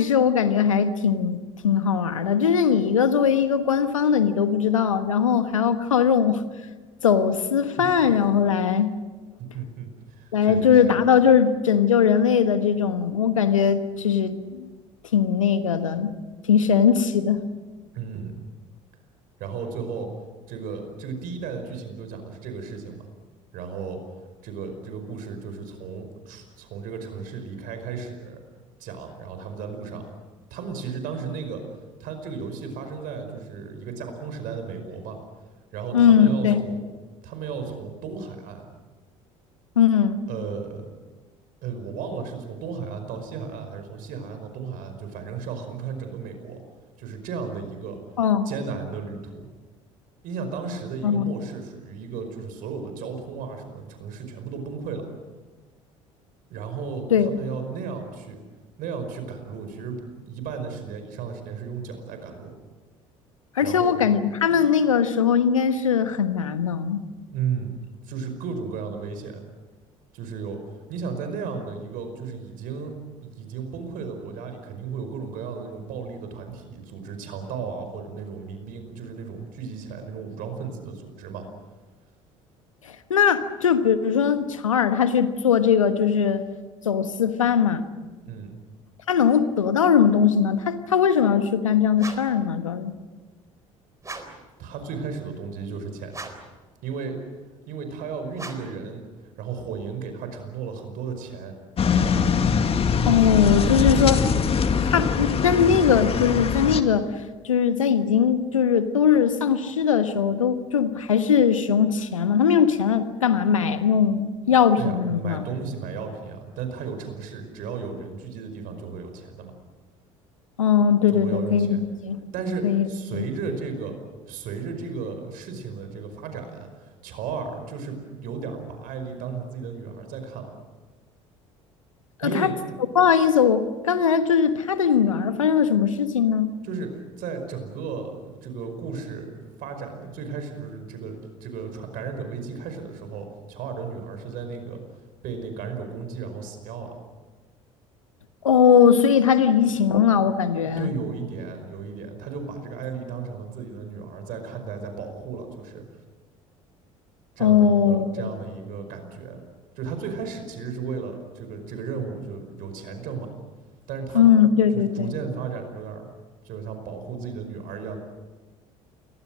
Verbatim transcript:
其实我感觉还挺挺好玩的，就是你一个作为一个官方的你都不知道，然后还要靠这种走私贩，然后来来就是达到就是拯救人类的这种，我感觉就是挺那个的，挺神奇的。嗯，然后最后这个这个第一代的剧情就讲的是这个事情嘛，然后这个这个故事就是从从这个城市离开开始讲，然后他们在路上，他们其实当时那个他这个游戏发生在就是一个架空时代的美国吧，然后他们要从、嗯、他们要从东海岸，嗯，呃呃我忘了是从东海岸到西海岸还是从西海岸到东海岸，就反正是要横穿整个美国，就是这样的一个艰难的旅途。你想当时的一个末世属于一个就是所有的交通啊什么城市全部都崩溃了，然后他们要那样去那样去赶路，其实一半的时间以上的时间是用脚在赶路。而且我感觉他们那个时候应该是很难的。嗯，就是各种各样的危险，就是有你想在那样的一个就是已经已经崩溃的国家里，肯定会有各种各样的那种暴力的团体组织，强盗啊或者那种民兵，就是那种聚集起来那种武装分子的组织嘛。那就比如说乔尔他去做这个就是走私贩嘛，嗯，他能得到什么东西呢？他他为什么要去干这样的事儿呢？主要是他最开始的动机就是钱，因为因为他要运这个人，然后火营给他承诺了很多的钱。哦，就是说他在那个就是在那个就是在已经就是都是丧尸的时候，都就还是使用钱嘛？他们用钱干嘛？买用药品吗？买东西买药品啊，但他有城市，只要有人聚集的地方就会有钱的嘛。嗯，对对对，可以理解。但是随着这个随着这个事情的这个发展，乔尔就是有点把艾丽当成自己的女儿在看了。呃，他不好意思，我刚才就是他的女儿发生了什么事情呢？就是在整个这个故事发展最开始就是这个这个传感染者危机开始的时候，乔尔的女儿是在那个被那感染者攻击然后死掉了。哦，所以他就移情了，我感觉。对，有一点，有一点，他就把这个艾丽当成自己的女儿在看待，在保护了，就是这样的一个、哦、这样的一个感觉。就是他最开始其实是为了这个这个任务就有钱挣嘛，但是他就是逐渐发展有点就是像保护自己的女儿一样。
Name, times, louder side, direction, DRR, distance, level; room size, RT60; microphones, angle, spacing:
voice 1, 0.0-6.4 7.0-8.9 10.3-14.7 15.1-16.1 16.5-17.4 35.9-36.6 39.8-40.2 48.2-48.5 51.0-51.3 57.1-57.3 63.5-67.0 82.8-86.5 86.8-87.9 89.1-92.9 103.0-104.3 104.8-115.4 120.6-122.2 122.6-122.9 123.1-123.2 132.2-132.5 132.9-136.5 148.4-150.9 157.4-158.3 164.1-165.1, left 7 dB, 85° left, 10 dB, 1.4 m, -20 dB
voice 2, 9.5-11.0 17.9-18.5 19.4-20.1 20.5-23.1 23.5-24.0 24.4-28.4 28.8-30.0 30.5-31.6 32.0-35.2 35.7-36.9 37.2-38.7 40.3-40.9 41.6-46.6 47.0-48.0 48.5-49.5 50.2-55.1 56.5-58.4 58.8-62.5 63.6-64.0 67.3-67.7 68.0-69.4 70.1-70.6 70.9-72.9 73.2-81.5 88.3-88.5 94.6-96.2 96.8-97.2 97.7-99.1 99.4-101.6 114.4-119.5 121.1-121.8 122.3-124.0 124.3-130.5 132.2-132.6 136.6-136.9 137.2-139.3 139.6-144.8 145.2-147.0 150.6-155.9 157.4-159.4 159.8-163.3 163.9-164.3 164.7-166.1 166.4-168.0, right 5 dB, 60° right, 7 dB, 5.2 m, -34 dB
sound 1, 92.0-92.4 94.0-94.5 96.1-96.6 98.3-98.8, right 3 dB, 20° right, 4.1 m, -38 dB
korea-bird-bus-sound, 101.8-106.8, left 6 dB, 35° left, 2.0 m, -22 dB
29.5 x 22.5 x 6.3 m, 1.3 s
figure-of-eight pair, 60°, 16 cm